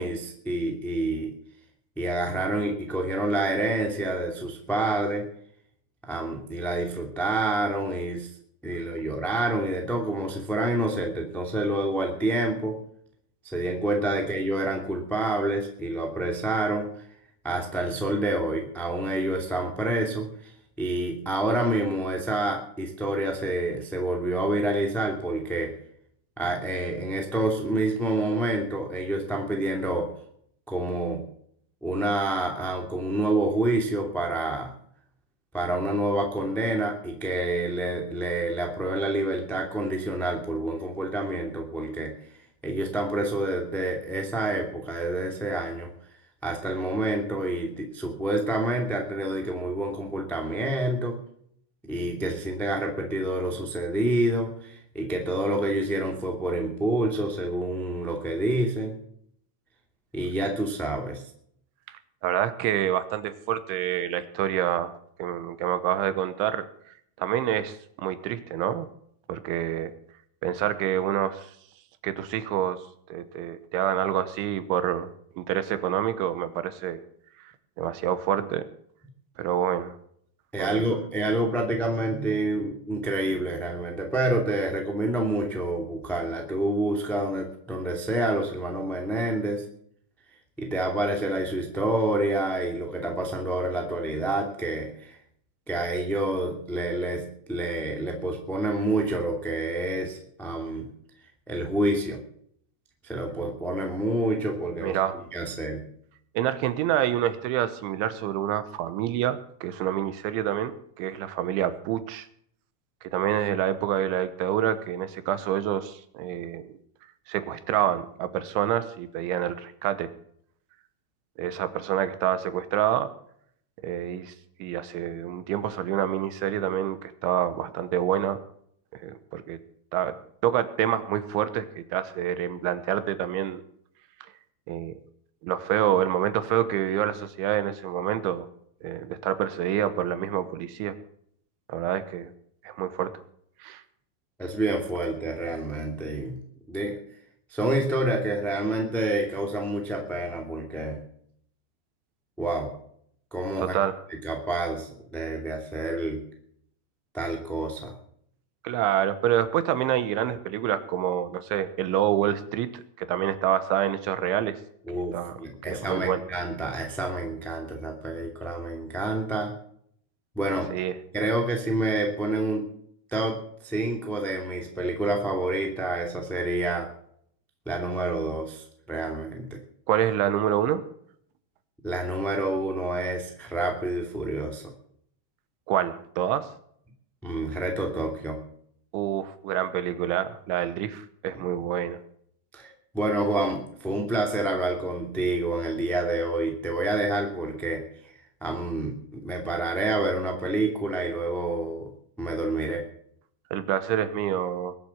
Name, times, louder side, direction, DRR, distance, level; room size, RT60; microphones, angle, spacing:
voice 1, 0.0-1.3 1.9-5.2 6.1-8.3 8.6-12.8 13.5-16.9 17.4-20.5 20.8-25.7 26.4-30.1 30.7-31.2 31.8-34.7 35.5-42.1 42.6-45.9 46.4-51.2 51.9-59.0 60.1-61.2 80.5-89.6 90.6-95.1 95.7-100.9 101.5-102.2 103.0-105.0 105.3-105.8 144.4-146.4 146.7-146.9 147.5-151.0 152.4-152.7 153.3-153.8 154.2-156.2 157.1-158.0 164.9-169.5 170.3-170.7 171.1-172.7 173.1-176.9 177.6-179.6 181.8-184.6 187.2-188.4 192.5-197.8 198.4-201.9 202.2-202.8, right 1 dB, ahead, 2 dB, 0.7 m, -28 dB
voice 2, 61.9-64.9 65.2-66.7 67.2-68.9 69.3-69.9 70.4-71.5 72.0-72.8 73.1-75.1 75.4-77.0 77.8-78.7 79.4-80.0 80.6-80.9 104.8-105.2 106.4-112.3 113.1-116.7 117.3-120.1 121.4-123.1 123.8-124.3 124.6-128.4 128.9-129.6 129.9-130.2 130.4-133.6 134.7-135.0 135.4-138.5 138.8-141.0 141.7-142.3 142.7-143.1 143.6-143.8 153.6-154.0 158.7-164.6 165.1-166.2 170.7-171.0 179.9-180.8 185.7-186.5 188.9-192.0 203.5-204.8, right 11 dB, 85° right, 12 dB, 3.4 m, -27 dB
21.5 x 7.8 x 7.2 m, 0.66 s
omnidirectional pair, 5.4 m